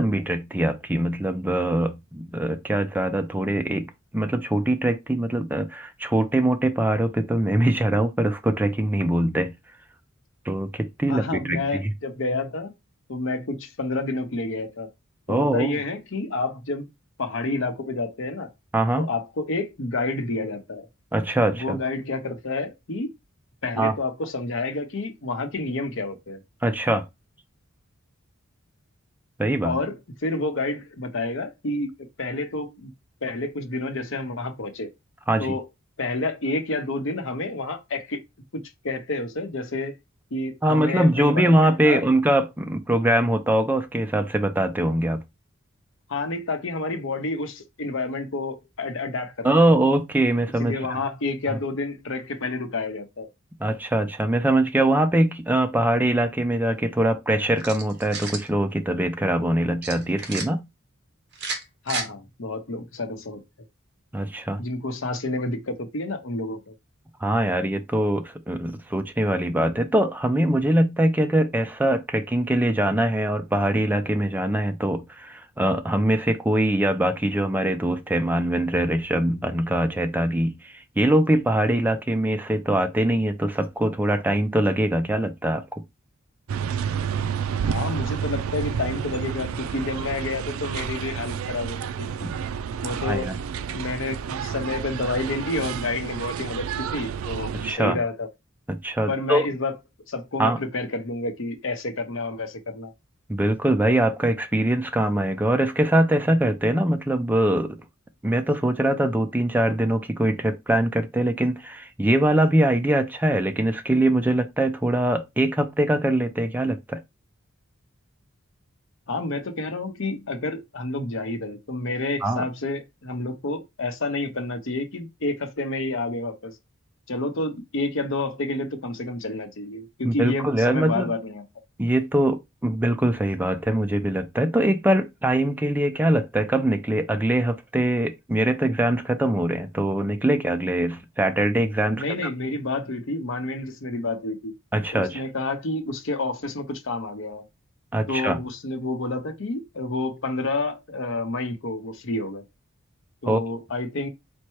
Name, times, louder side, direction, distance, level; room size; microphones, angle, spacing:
voice 1, 0.0-9.5 10.5-11.9 15.3-15.8 18.7-19.1 21.1-21.8 23.8-23.9 26.6-27.1 29.4-29.8 35.3-35.5 40.6-45.2 49.4-50.7 51.5-51.6 53.6-60.7 64.1-64.6 67.2-85.8 92.2-92.3 92.8-93.3 97.5-98.0 98.7-99.4 100.4-100.6 103.3-107.8 108.2-117.0 122.2-122.5 130.0-131.1 131.8-142.0 144.7-145.2 147.9-148.4 153.3-153.4, right 1 dB, 10° right, 0.4 m, -23 dB
voice 2, 11.1-12.7 13.1-14.9 15.3-16.9 17.2-18.5 19.0-20.9 21.5-23.1 23.6-26.4 29.6-31.9 32.2-32.9 33.2-34.9 35.4-35.7 36.0-38.2 38.5-39.9 40.3-42.0 46.1-49.7 50.6-53.3 61.8-63.4 64.6-66.7 87.7-92.3 92.8-93.3 93.7-98.3 99.1-99.7 100.1-102.9 119.1-126.6 127.1-131.4 141.9-144.5 144.9-147.4 148.1-152.4 153.2-154.1, left 2 dB, 65° left, 0.8 m, -29 dB
sound 1, 57.6-58.5 59.8-60.5 61.3-62.1, right 4 dB, 55° right, 1.1 m, -32 dB
sound 2, 86.5-97.7, right 7 dB, 75° right, 0.3 m, -30 dB
4.4 x 2.2 x 4.5 m
head